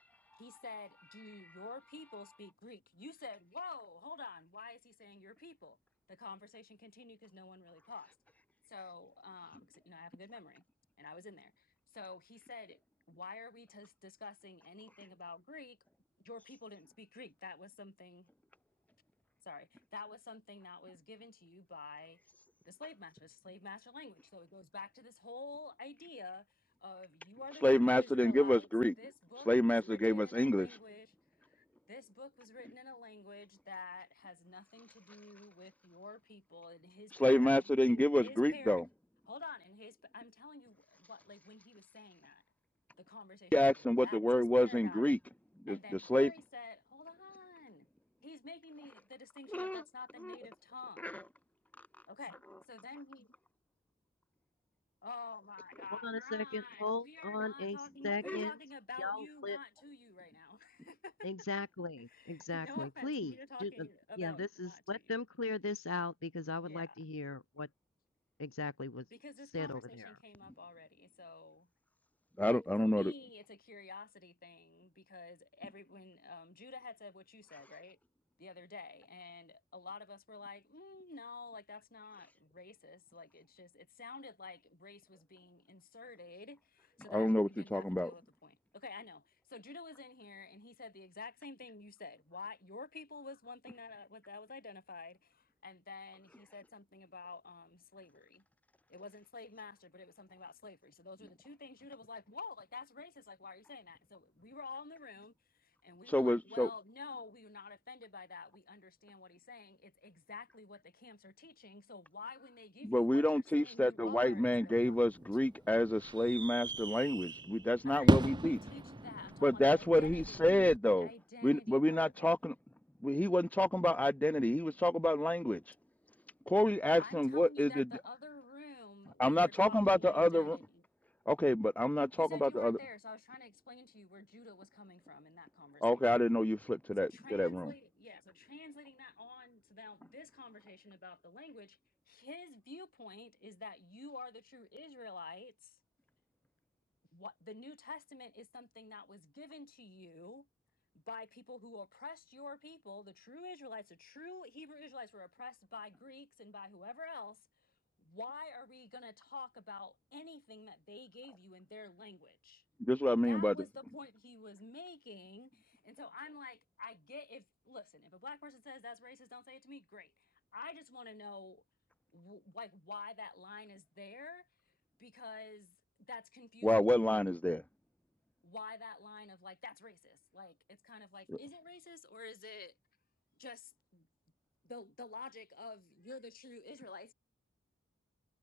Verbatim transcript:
He said, do your people speak Greek? You said, whoa, hold on. Why is he saying your people? The conversation continued because no one really paused. So, um, you know, I have a good memory and I was in there. So he said, why are we t- discussing anything about Greek? Your people didn't speak Greek. That was something, sorry, that was something that was given to you by the slave master, the slave master language. So it goes back to this whole idea of you are the Slave true master didn't give us Israelites. Greek. This book Slave was master gave written us in a English. language. This book was written in a language that has nothing to do with your people and his Slave parent. master didn't give us His Greek parent. though. Hold on, and his. I'm telling you what, like when he was saying that, the He conversation asked him what the that was word his was in paradigm. Greek. The, And then the slave Carrie said, "Hold on." He's making the the distinction that that's not the native tongue. Okay, so then he. Oh my Hold God, on a second. Raj, Hold we are on not a talking. We're second. talking about Y'all you, flip. not to you, right now. Exactly. No Exactly. offense, we Please. are Do, uh, talking yeah, about this is, not to let you. them clear this out because I would like Yeah, to hear what exactly was because this said over conversation there. came up already. So I don't I for don't know. The, me, it's a curiosity thing because every when um, Judah had said what you said, right, the other day, and a lot of us were like, mm, no, like that's not racist. Like it's just it sounded like race was being inserted so I don't that know we what you're didn't have talking to deal about. with the point. Okay, I know. So Judah was in here and he said the exact same thing you said. Why your people was one thing that uh, was that was identified, and then he said something about um slavery. It wasn't slave master, but it was something about slavery. So those were the two things Judah was like, whoa, like that's racist. Like, why are you saying that? So we were all in the room and we were So was like, so well, no, we were not offended by that. We understand what he's saying. It's exactly what the camps are teaching. So why, when they give but you we what you're don't teach saying, that you the white are man gave us Greek as a slave master language. We, that's not I what we know we teach. teach that. I'm talking But about the that's what he identity. said The though. We identity but we're not part. talking. we- He wasn't talking about identity. He was talking about language. Corey asked I'm him, "What telling you is that it?" the other room, I'm they not were talking about talking the other. ro- identity. Okay, but I'm not You talking said about you the weren't other. there, so I was trying to explain to you where Judah was coming from in that Okay, I conversation. didn't know you flipped to So that to that room. translate, yeah, so translating that on to now this conversation about the language, his viewpoint is that you are the true Israelites. What the New Testament is something that was given to you by people who oppressed your people. The true Israelites, the true Hebrew Israelites were oppressed by Greeks and by whoever else. Why are we going to talk about anything that they gave you in their language? This is what I mean That by the. was the point he was making. And so I'm like, I get if, listen, if a black person says that's racist, don't say it to me, great. I just want to know w- like why that line is there because that's Well, confusing what to line me. is there? Why that line of like, that's racist? Like, it's kind of like, is it racist or is it just the the logic of you're the true Israelites?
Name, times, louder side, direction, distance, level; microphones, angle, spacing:
voice 1, 0.4-5.8 6.1-8.1 8.7-10.6 11.0-11.7 11.9-12.8 13.1-15.8 16.2-18.3 19.4-22.2 22.6-26.5 26.8-28.7 29.0-31.1 31.5-38.8 39.3-42.4 43.0-45.1 45.7-47.9 48.2-51.2 52.1-52.4 52.7-53.3 55.0-61.1 61.5-61.6 62.1-64.8 66.6-66.9 69.1-71.7 72.5-78.0 78.4-89.2 89.5-98.4 98.9-105.3 105.6-115.0 117.8-120.5 120.8-122.3 127.0-130.6 132.2-136.3 137.0-141.8 142.1-145.7 147.1-150.5 151.1-157.4 158.0-162.6 163.3-170.1 170.5-171.6 172.1-174.5 175.0-177.2 178.4-182.7 183.4-184.1 184.6-187.1, left 4 dB, 45° left, 6.5 m, -50 dB
voice 2, 27.6-28.9 29.5-30.7 37.1-38.8 43.5-45.2 45.6-46.3 49.5-49.8 50.3-50.4 51.0-51.2 58.2-58.4 72.4-73.1 87.1-88.1 106.1-106.7 112.8-118.6 119.4-121.1 121.4-122.5 123.0-125.7 126.5-127.9 129.2-130.6 131.3-132.8 135.8-137.7 162.8-163.5 176.6-177.6 181.3-181.4, left 1 dB, 5° left, 0.6 m, -29 dB
voice 3, 56.0-57.8 58.0-58.5 59.0-59.6 61.2-63.9 64.2-67.7 68.4-69.0 69.5-70.1, left 3 dB, 75° left, 1.4 m, -39 dB
sound 1, 114.8-120.8, right 1 dB, 20° right, 1.9 m, -36 dB
head